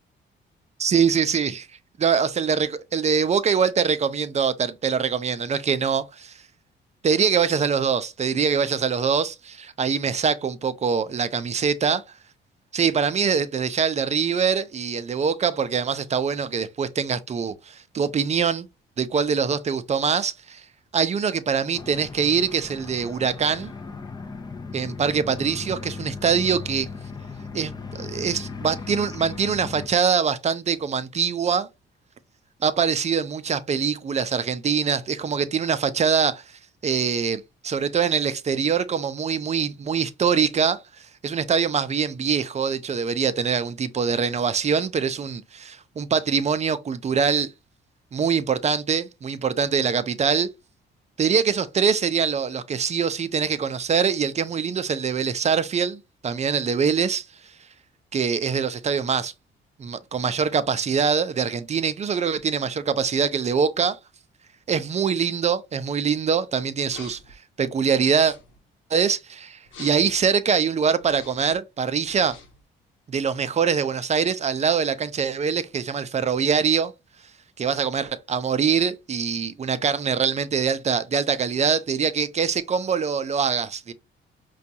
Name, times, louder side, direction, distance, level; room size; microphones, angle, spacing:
voice 1, 0.8-1.7 2.0-6.4 7.0-12.0 12.7-18.7 19.0-20.6 20.9-23.7 24.7-26.9 27.5-31.7 32.6-36.4 36.8-40.8 41.2-47.5 48.1-50.5 51.2-57.3 58.1-59.3 59.8-64.0 64.7-67.2 67.6-68.4 68.9-72.4 73.1-76.9 77.6-83.9, right 6 dB, 35° right, 0.5 m, -23 dB
sound 1, 21.7-29.9, left 4 dB, 20° left, 0.4 m, -37 dB
sound 2, 66.8-67.4 68.0-68.6 69.7-70.2 71.0-71.6 72.1-72.6, left 5 dB, 80° left, 0.9 m, -45 dB
4.9 x 2.3 x 2.7 m
cardioid pair, 90°, 20 cm